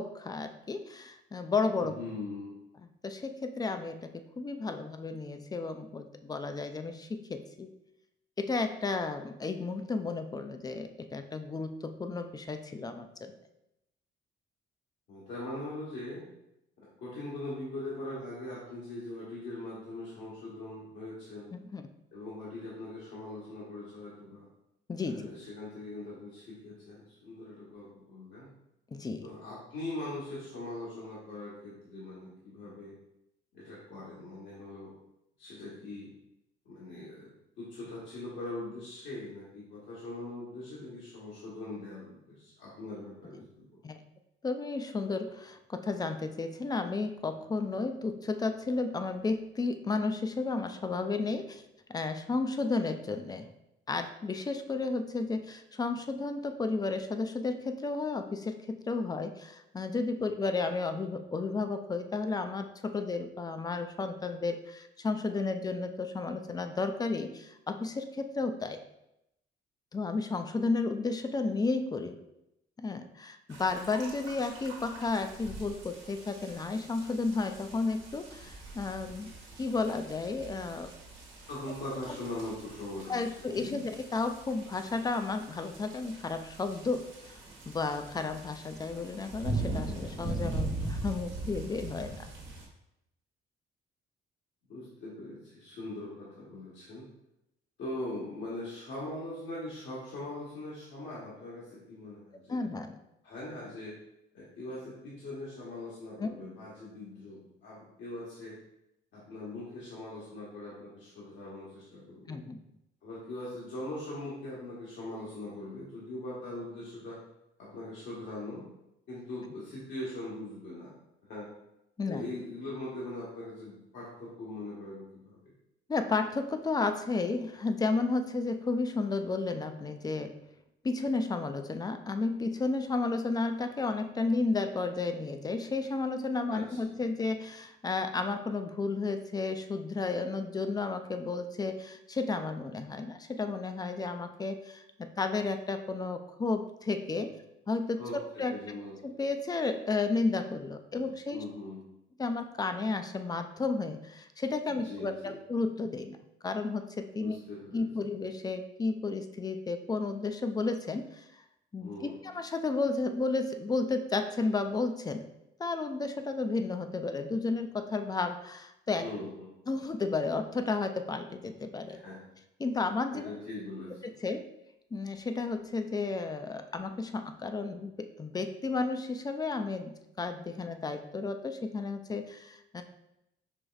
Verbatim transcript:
রক্ষা আরকি আ বড়, বড় হুম। তো সেক্ষেত্রে আমি এটাকে খুবই ভালোভাবে নিয়েছি এবং বলতে বলা যায় যে আমি শিখেছি। এটা একটা এই মুহূর্তে মনে পড়ল যে এটা একটা গুরুত্বপূর্ণ বিষয় ছিল আমার জন্যে। তার মানে হলো যে আ কঠিন কোনো বিপদে পড়ার আগে আপনি যে, যে অডিটের মাধ্যমে সংশোধন হয়েছেন হুম, হুম। এবং অডিট আপনাকে সমালোচনা করেছে হয়তোবা, জি, জি, অ্যা সেখান থেকে কিন্তু আপনি শিখেছেন। সুন্দর একটা গল্প বললেন। জি। তো আপনি মানুষের সমালোচনা করার ক্ষেত্রে মানে কিভাবে এটা করেন? মানে হলো সেটা কি মানে তুচ্ছ-তাচ্ছিল্য করার উদ্দেশ্যে নাকি কথা শোনানোর উদ্দেশ্যে নাকি সংশোধন দেওয়ার উদ্দেশ্যে? আপনার ব্যাপারে হ্যাঁ, যদি হ্যাঁ, বলতেন। একদমই সুন্দর কথা জানতে চেয়েছেন। আমি কখনোই তুচ্ছ-তাচ্ছিল্য আমার ব্যক্তি মানুষ হিসেবে আমার স্বভাবে নেই। অ্যা সংশোধনের জন্যে। আর বিশেষ করে হচ্ছে যে সংশোধন তো পরিবারের সদস্যদের ক্ষেত্রেও হয়, অফিসের ক্ষেত্রেও হয়। আ যদি পরিবারে আমি অভিভা অভিভাবক হই তাহলে আমার ছোটদের বা আমার সন্তানদের সংশোধনের জন্য তো সমালোচনার দরকারই। অফিসের ক্ষেত্রেও তাই। তো আমি সংশোধনের উদ্দেশ্যটা নিয়েই করি। হ্যাঁ, বারবারই যদি একই কথা, একই ভুল করতেই থাকে, নাই সংশোধন হয় তখন একটু আ কি বলা যায়? আ তখন কথা শোনানোর প্রসঙ্গ আ একটু থাকে। এসে যায়। তাও খুব ভাষাটা আমার ভালো থাকে। আমি খারাপ শব্দ বা খারাপ ভাষা যাই বলি না কেন সেটা আসলে সহজে আমার মুখ দিয়ে বের হয় না। বুঝতে পেরেছি। সুন্দর কথা বলেছেন। তো মানে সমালোচনা কি সব সমালোচনাই সমান? আপনার কাছে কি মনে হয়? যে না, না, না। হয় না যে অ্যা কেউ আছে পিছনে সমালোচনা হুম, করবে, বাজে বিদ্রূপ। আব কেউ আছে আপনার মুখে সমালোচনা করে আপনাকে শোধরানোর চেষ্টা করবে। হুম, হুম। আবার কেউ আছে জনসম্মুখে আপনাকে সমালোচনা করবে। যদিও বা তার উদ্দেশ্যটা আপনাকে শোধরানো, কিন্তু সিচুয়েশন বুঝবে না। হ্যাঁ? তো না। এই এগুলোর মধ্যে মানে আপনার কাছে পার্থক্য মনে করেন কিভাবে? হ্যাঁ, পার্থক্য তো আছেই। যেমন হচ্ছে যে খুবই সুন্দর বললেন আপনি যে, পিছনে সমালোচনা। আমি পিছনে সমালোচনাটাকে অনেকটা নিন্দার পর্যায়ে নিয়ে যাই। সেই সমালোচনা মানে আচ্ছা। হচ্ছে যে, আ আমার কোনো ভুল হয়েছে, শুধরানোর জন্য আমাকে বলছে, সেটা আমার মনে হয় না। সেটা মনে হয় যে আমাকে আ তাদের একটা কোনো ক্ষোভ থেকে হয়তো ক্ষোভ ছোট্ট থেকে একটা কিছু সমালোচনা। পেয়েছে, অ্যা নিন্দা করল এবং সেই হুম, হুম। যে আমার কানে আসে মাধ্যম হয়ে, সেটাকে আমি জি, খুব একটা জি। গুরুত্ব দেই না। কারণ হচ্ছে তিনি বুঝতে কি পেরেছি। পরিবেশে, কি পরিস্থিতিতে, কোন উদ্দেশ্যে বলেছেন, হুম। যিনি আমার সাথে বলছে বলেছে বলতে চাচ্ছেন বা বলছেন, তার উদ্দেশ্যটা তো ভিন্ন হতে পারে। দুজনের কথার ভাব তো এক হুম, হুম। হতে পারে। অর্থটা হয়তো পাল্টে যেতে পারে। হ্যাঁ, কিন্তু আমার এটা জীবনে ঠিক বলেছেন। ঘটেছে উম সেটা হচ্ছে যে আহ, আমাকে স কারণ বে ব্যক্তি মানুষ হিসাবে আমি কাজ যেখানে দায়িত্বরত সেখানে হচ্ছে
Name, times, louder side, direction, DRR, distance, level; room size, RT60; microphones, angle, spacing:
voice 1, 0.0-1.9 2.8-7.7 8.4-13.3 21.5-21.8 24.9-25.3 28.9-29.3 43.8-44.0 44.4-51.6 51.9-53.5 53.9-68.8 69.9-72.2 72.8-79.3 79.6-80.9 83.1-87.4 87.7-92.3 102.5-103.0 106.2-106.3 112.3-112.6 122.0-122.2 125.9-130.4 130.8-147.3 147.7-148.5 149.0-151.4 152.2-156.2 156.4-157.4 157.7-161.3 161.7-165.3 165.6-169.1 169.7-172.0 172.6-173.3 174.2-174.5 174.9-182.8, left 3 dB, 20° left, 8 dB, 0.3 m, -33 dB
voice 2, 1.8-2.6 15.1-16.2 16.8-21.5 22.1-24.4 25.0-28.5 29.2-32.9 33.5-34.9 35.4-36.1 36.7-37.3 37.6-43.7 81.5-83.8 94.7-97.0 97.8-102.6 103.2-103.9 104.3-108.6 109.1-112.4 113.0-117.2 117.6-118.7 119.1-120.9 121.3-121.5 122.1-125.5 136.5-137.0 148.0-149.0 150.9-151.8 154.7-155.3 157.2-157.8 161.8-162.1 168.9-169.5 171.9-172.2 173.1-174.0, left 2 dB, 70° left, -7 dB, 1.1 m, -41 dB
sound 1, 73.5-92.6, right 2 dB, 70° right, 1.1 m, -41 dB
4.9 x 3.0 x 2.3 m, 0.85 s
cardioid pair, 90°, 20 cm